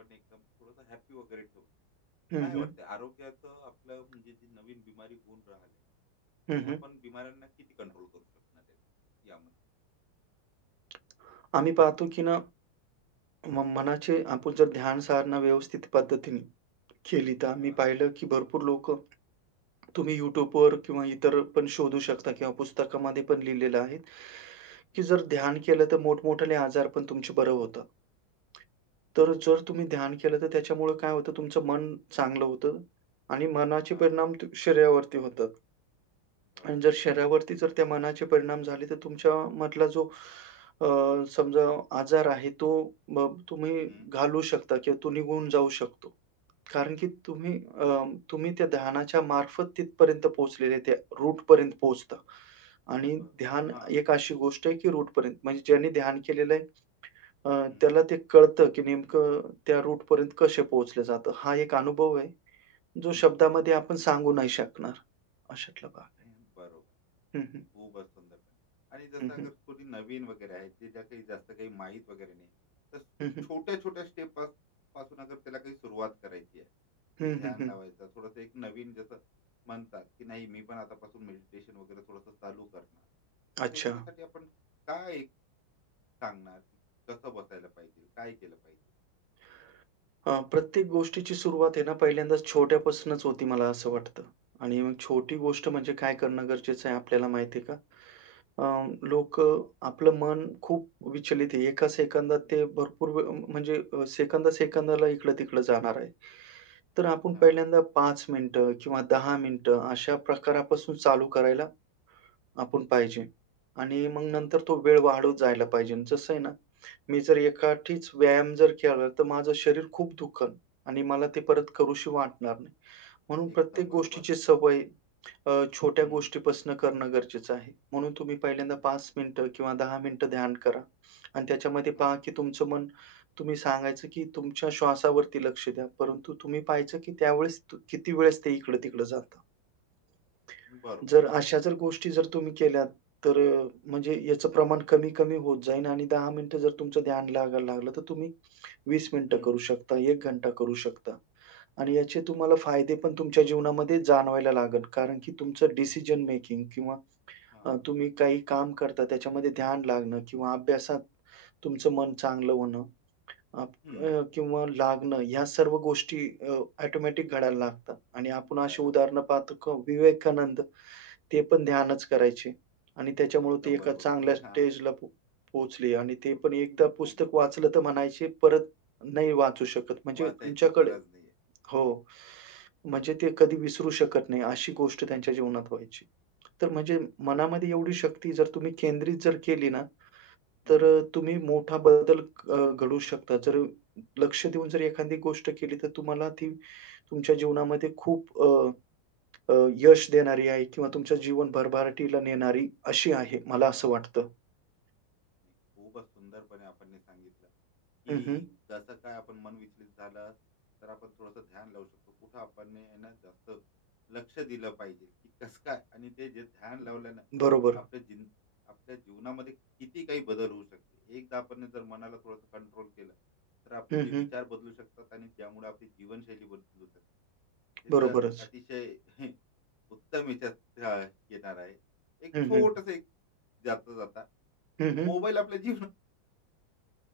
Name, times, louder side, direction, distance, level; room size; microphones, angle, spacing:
voice 1, 0.0-1.6 2.4-5.7 6.6-7.5 7.8-8.1 9.2-9.5 17.6-17.8 24.9-25.0 33.9-34.1 36.6-36.8 43.8-44.1 53.2-53.3 53.7-54.0 57.7-57.8 63.1-63.3 66.2-66.8 67.7-68.4 68.9-72.5 72.9-73.0 73.5-74.5 74.9-76.6 77.2-79.0 79.7-80.9 81.1-82.7 83.7-83.9 84.2-84.5 84.9-85.2 86.2-86.6 87.1-88.8 107.3-107.5 114.3-114.5 123.5-124.2 126.0-126.3 128.7-128.8 132.0-132.1 140.7-141.1 149.3-149.5 157.5-157.8 163.8-164.1 168.5-169.0 173.6-174.6 176.3-176.4 177.0-177.1 180.1-181.0 187.3-187.4 190.7-190.9 203.7-203.8 205.8-207.3 208.1-208.4 208.7-210.3 210.8-211.8 212.3-213.6 214.1-215.1 215.4-217.2 218.1-218.3 218.9-219.5 219.8-220.6 221.1-223.1 223.7-224.7 225.1-226.9 227.8-228.2 228.7-229.3 230.1-231.8 232.2-233.0 233.6-234.2 234.9-235.8, left 3 dB, 60° left, 1.0 m, -41 dB
voice 2, 2.3-2.7 6.5-6.8 11.5-12.5 13.4-16.5 17.0-19.0 19.9-27.8 29.2-32.8 33.3-35.5 36.6-45.9 46.7-52.4 52.9-56.7 57.4-62.3 63.0-65.0 65.5-66.1 67.3-67.6 69.2-69.5 73.2-73.5 77.2-77.7 83.6-84.0 90.3-94.3 94.6-97.8 98.6-106.6 107.0-111.7 112.6-113.3 113.8-116.5 116.8-120.6 120.9-124.9 125.2-130.8 131.3-139.2 140.5-140.6 141.1-142.9 143.2-148.3 148.6-151.2 151.5-157.0 157.3-157.4 157.6-161.0 161.3-162.9 163.5-172.5 173.0-175.0 175.5-178.7 179.0-181.0 181.7-186.0 186.6-189.9 190.7-193.8 194.2-198.7 199.5-204.3 208.1-208.5 217.3-217.8 223.9-224.3 227.9-228.3 232.3-232.6 234.8-235.1, right 8 dB, 85° right, 1.4 m, -27 dB
3.6 x 2.4 x 2.8 m
omnidirectional pair, 2.2 m